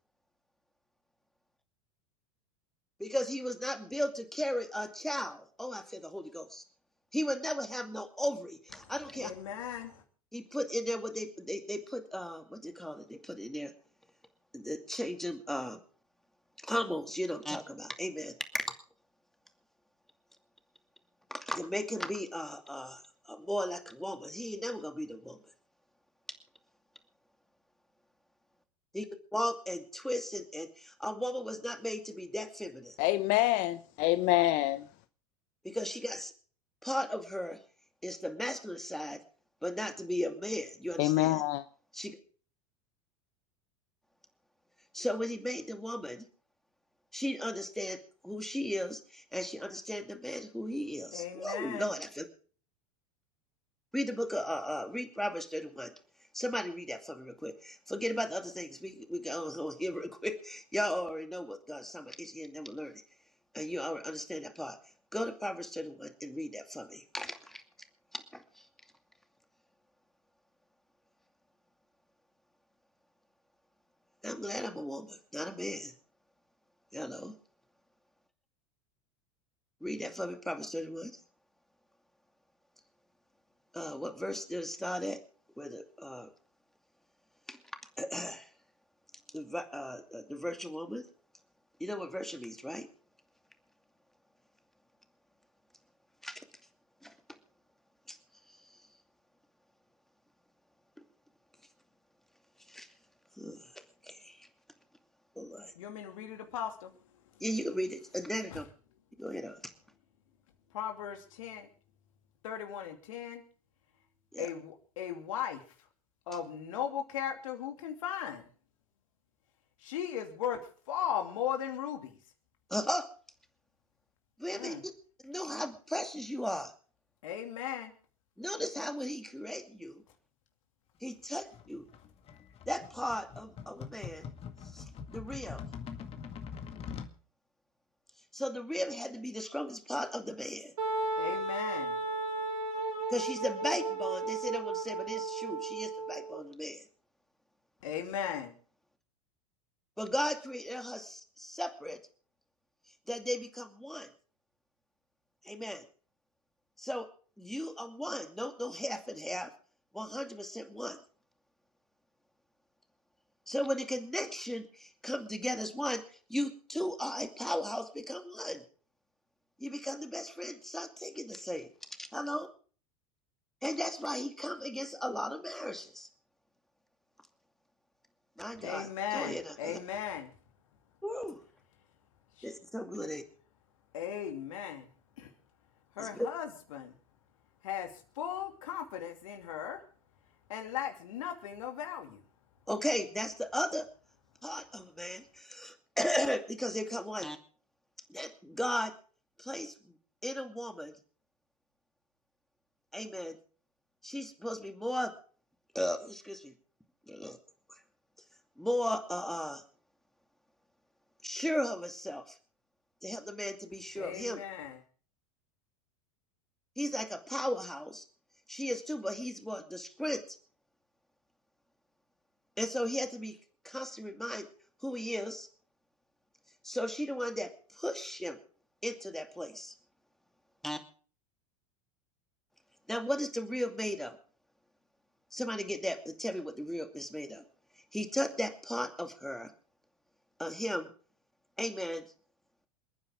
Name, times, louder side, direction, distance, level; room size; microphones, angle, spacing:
voice 1, 3.0-6.6 7.1-9.3 10.3-13.7 14.5-15.8 16.6-18.3 21.3-25.4 28.9-29.0 29.3-33.0 35.6-36.3 36.8-37.6 38.0-39.2 39.6-41.4 41.9-42.2 44.9-46.2 47.1-48.0 48.2-52.2 53.9-55.9 56.3-63.0 63.5-64.8 65.1-67.6 68.1-68.7 74.2-75.9 76.9-77.4 79.8-81.2 83.7-85.2 85.6-86.3 87.5-87.6 88.0-88.5 89.3-91.1 91.8-92.9 96.2-96.4 97.0-97.1 98.1-98.2 98.6-98.8 102.7-102.9 103.4-104.5 105.4-105.7 107.4-108.6 109.2-109.6 114.3-114.5 122.7-123.1 124.4-124.9 125.2-126.7 128.4-130.0 131.0-131.8 132.7-134.3 134.6-135.6 138.3-140.7 143.1-146.9 150.0-152.0 153.1-154.1 155.4-155.8 156.8-157.1 157.4-159.5 159.9-161.0 163.5-166.0 166.3-168.6 169.6-171.7 172.0-172.5 173.6-176.1 178.4-179.8 181.0-181.4 182.4-183.2 186.0-186.3 192.7-193.9 194.4-197.4 198.1-198.9 199.4-199.9 200.2-200.9 202.9-203.4 204.0-205.1 205.7-206.5 207.1-207.4 207.7-207.8 208.6-209.6 211.2-212.4 213.0-214.4 216.8-218.0 218.5-220.2 222.6-223.4 223.6-224.5 224.8-225.5 226.6-228.4 228.8-229.7 230.6-230.8 232.9-234.2 235.3-237.4 237.9-239.5 240.4-240.9 241.6-242.0, equal, ahead, 2.5 m, -36 dB
voice 2, 8.8-10.0 51.1-51.9 105.7-107.4 108.5-108.6 110.7-111.7 112.4-113.4 114.4-115.6 116.3-118.5 119.8-120.6 120.9-122.2 124.6-124.8 127.2-127.9 132.3-132.5 141.2-142.0 147.8-148.5 178.6-180.3 182.4-182.5 183.9-184.9 185.2-185.3 185.9-187.0 187.6-189.8 190.5-192.2 214.0-214.8, left 9 dB, 65° left, 2.7 m, -37 dB
voice 3, 33.0-34.8 41.0-41.6, left 17 dB, 50° left, 0.9 m, -26 dB
sound 1, 131.5-137.1, left 7 dB, 35° left, 2.0 m, -44 dB
Wind instrument woodwind instrument, 140.8-146.4, right 3 dB, 80° right, 6.1 m, -34 dB
28.0 x 9.6 x 3.7 m
hypercardioid pair, 90°, 18 cm